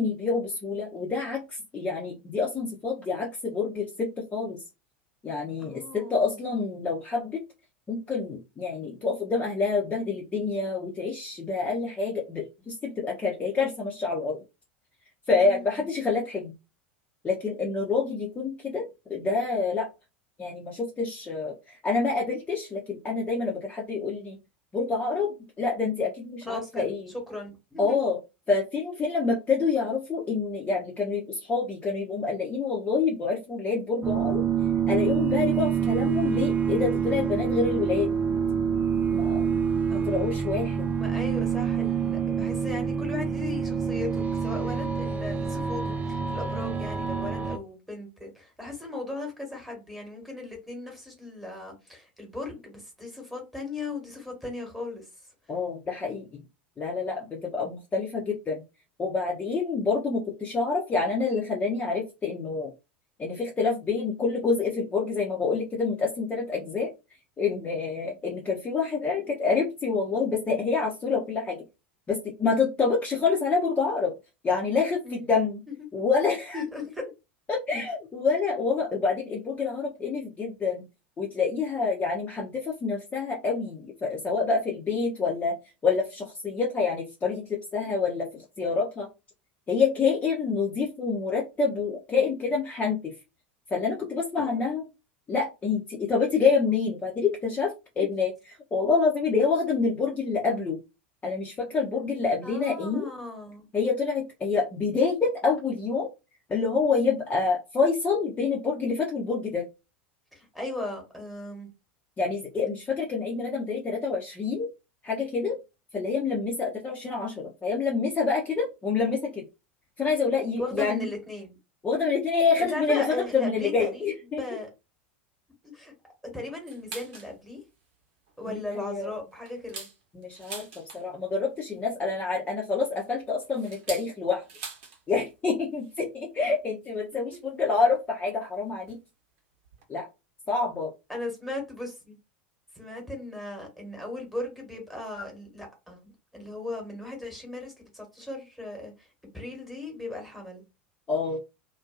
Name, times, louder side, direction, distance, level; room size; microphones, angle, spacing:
voice 1, 0.0-1.4 1.7-4.6 5.2-7.4 7.9-14.4 15.3-16.5 17.2-19.9 20.4-24.4 24.7-27.0 27.8-28.2 28.5-34.4 34.9-38.1 39.1-39.5 39.9-40.9 55.5-56.3 56.8-58.6 59.0-62.7 63.2-66.9 67.4-71.6 72.1-74.1 74.4-75.6 75.9-76.6 77.5-80.8 81.2-85.6 85.8-89.1 89.7-93.1 93.7-94.8 95.3-98.3 98.7-100.8 101.2-103.1 103.7-106.1 106.5-109.7 112.2-114.7 115.0-115.6 115.9-119.4 120.0-121.0 121.8-124.4 128.5-129.1 130.1-134.4 135.1-139.0 139.9-140.1 140.5-140.9 151.1-151.4, left 4 dB, 20° left, 0.7 m, -27 dB
voice 2, 5.6-6.4 15.4-15.9 26.5-26.9 27.3-28.0 39.9-40.2 41.0-55.1 75.0-75.3 75.7-75.8 76.5-77.1 94.4-94.7 102.4-103.7 110.3-111.7 120.6-121.5 122.6-124.7 125.7-125.9 126.3-127.6 128.4-129.9 141.1-142.2 142.7-149.1 149.3-150.6, left 2 dB, ahead, 1.3 m, -37 dB
sound 1, 34.0-47.6, right 7 dB, 20° right, 0.4 m, -27 dB
sound 2, 126.7-127.3 127.8-127.9 128.3-128.5 129.0-131.3 132.5-135.0 135.3-135.4 135.7-136.0 136.9-137.0 137.9-138.0 138.9-139.0 139.4-139.5 139.6-139.8, right 4 dB, 55° right, 1.0 m, -43 dB
2.6 x 2.3 x 2.3 m
figure-of-eight pair, 80°, 6 cm